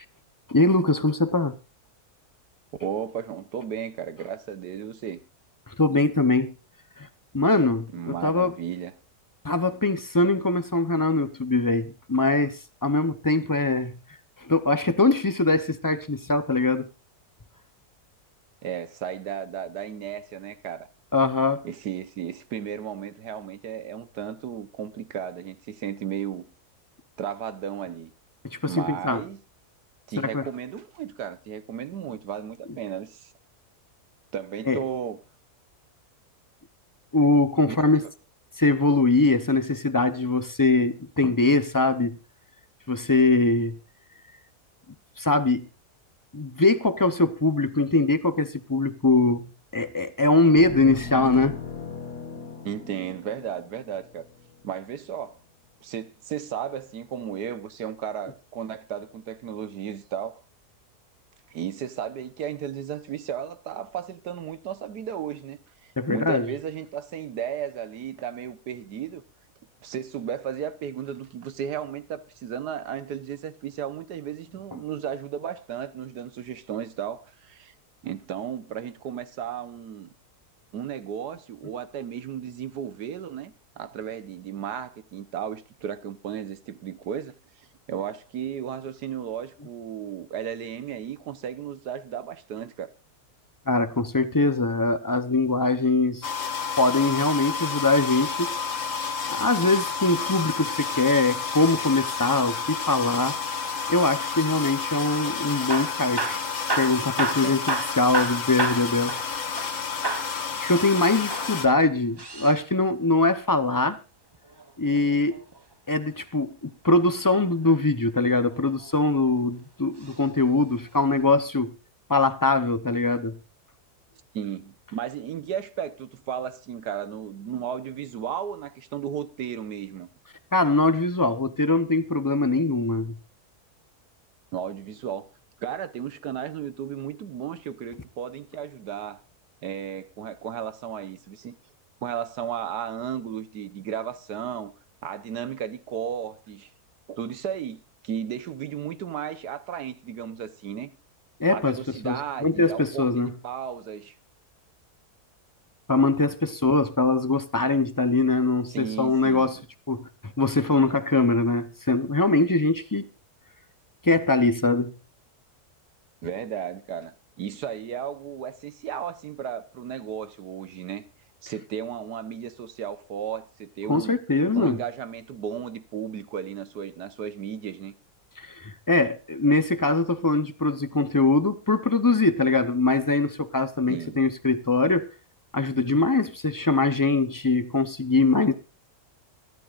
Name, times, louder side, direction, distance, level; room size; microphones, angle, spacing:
voice 1, 0.5-1.5 5.7-6.5 7.0-7.1 7.3-8.5 9.4-13.9 14.4-16.9 21.1-21.6 28.4-29.2 30.2-30.4 34.7-34.8 37.1-38.0 38.6-42.2 42.9-43.8 45.2-45.6 46.3-51.6 66.0-66.5 93.7-96.3 96.8-98.5 99.3-103.4 103.9-106.4 106.8-109.5 110.6-114.0 114.8-115.3 115.9-121.7 122.1-123.4 130.5-133.2 151.4-151.8 152.0-153.3 155.9-159.6 159.9-163.0 164.0-164.9 173.9-174.8 178.4-185.1 185.5-188.5, left 3 dB, 30° left, 0.4 m, -22 dB
voice 2, 2.8-5.2 7.9-8.9 18.6-20.9 21.6-26.5 27.2-28.1 28.7-29.4 30.1-33.3 34.3-35.2 37.7-37.9 52.6-54.3 54.6-55.4 55.8-60.4 61.5-69.2 69.8-77.7 78.0-80.1 80.7-87.3 87.9-92.9 107.4-107.6 124.3-130.1 134.5-135.3 135.6-139.2 139.6-141.5 142.0-144.7 145.0-146.7 147.1-147.8 148.0-150.9 151.5-154.1 158.7-159.6 166.2-171.0 171.4-174.2 174.5-177.9 183.9-184.2, right 9 dB, 85° right, 1.6 m, -34 dB
Deep Intense Bass Drone, 50.5-54.9, left 4 dB, 75° left, 2.3 m, -38 dB
sound 1, 96.2-111.7, left 5 dB, 55° left, 1.7 m, -30 dB
Hammer / Drill, 105.5-109.8 110.0-110.4 111.2-112.6 114.3-115.6 117.3-117.7 118.5-119.3 120.0-120.2 120.5-120.6 121.2-121.3, right 3 dB, 20° right, 0.7 m, -31 dB
24.0 x 12.0 x 2.5 m
omnidirectional pair, 1.7 m